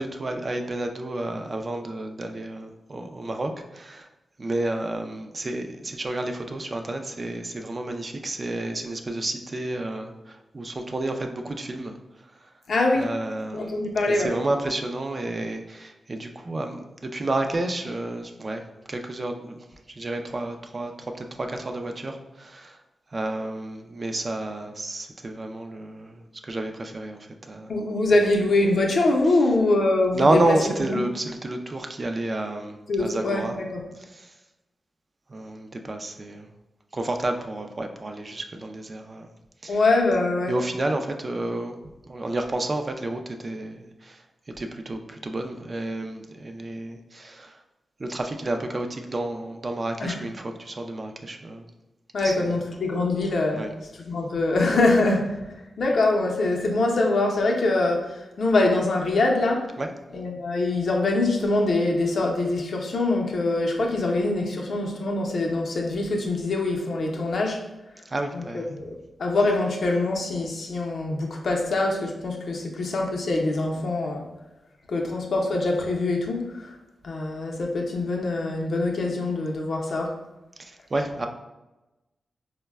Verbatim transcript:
du tout à Aït Ben Haddou euh, avant de- d'aller euh, au, au Maroc. Mais euh, c'est, si tu regardes les photos sur Internet, c'est c'est vraiment magnifique. C'est c'est une espèce de cité euh, où sont tournés en fait beaucoup de films. Ah oui, j'ai Euh, entendu et parler, c'est ouais. vraiment impressionnant. Et, et du coup, euh, depuis Marrakech, euh, ouais, quelques heures, de- je dirais trois, trois, trois, peut-être trois quatre heures de voiture. Euh, mais ça, c'était vraiment le, ce que j'avais préféré en fait. Euh, Vous, vous aviez loué une voiture, vous, ou euh, vous vous Non, non, déplacez c'était comment? le, c'était le tour qui allait à, C'est à le- Ouais, Zagora. d'accord. Euh, on n'était pas assez confortable pour, pour, pour aller jusque dans le désert. euh. Ouais, bah Et ouais. au final, en fait, euh, en y repensant, en fait, les routes étaient, étaient plutôt, plutôt bonnes. Et, et les- le trafic, il est un peu chaotique dans, dans Marrakech, mais une fois que tu sors de Marrakech, euh, Ouais, comme dans c'est... toutes les grandes villes, euh, Ouais. c'est toujours un peu. D'accord, ouais, c'est c'est bon à savoir. C'est vrai que euh, nous, on va aller dans un riad là, Ouais. et euh, ils organisent justement des, des, sortes, des excursions. Donc, euh, je crois qu'ils organisent une excursion justement dans, ces- dans cette ville que tu me disais où ils font les tournages. Ah oui, Donc, euh, ouais. à voir éventuellement si, si on boucle pas ça, parce que je pense que c'est plus simple aussi avec des enfants, euh, que le transport soit déjà prévu et tout. Euh, ça peut être une bonne, euh, une bonne occasion de, de voir ça. Ouais,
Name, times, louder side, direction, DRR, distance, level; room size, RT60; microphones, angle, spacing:
voice 1, 0.0-4.1 4.4-12.5 12.9-18.6 18.9-19.6 19.9-22.8 23.1-27.7 28.1-28.3 29.2-29.5 30.1-33.6 33.9-34.4 35.3-36.5 36.9-39.3 39.6-39.8 40.5-41.8 42.1-47.6 48.0-51.7 52.2-52.6 53.5-53.7 59.8-59.9 68.1-68.7 80.6-81.3, right 2 dB, 40° right, 5 dB, 0.3 m, -30 dB
voice 2, 12.7-13.1 13.5-14.3 27.7-30.2 30.9-31.0 32.9-33.8 39.7-40.5 50.0-50.1 52.1-53.7 54.0-55.2 55.8-58.0 58.4-59.6 60.1-67.6 68.5-68.9 69.2-74.2 74.9-76.4 77.0-80.1, left 2 dB, 70° left, 0 dB, 0.5 m, -23 dB
4.0 x 2.1 x 2.2 m, 1.0 s
cardioid pair, 65°, 0 cm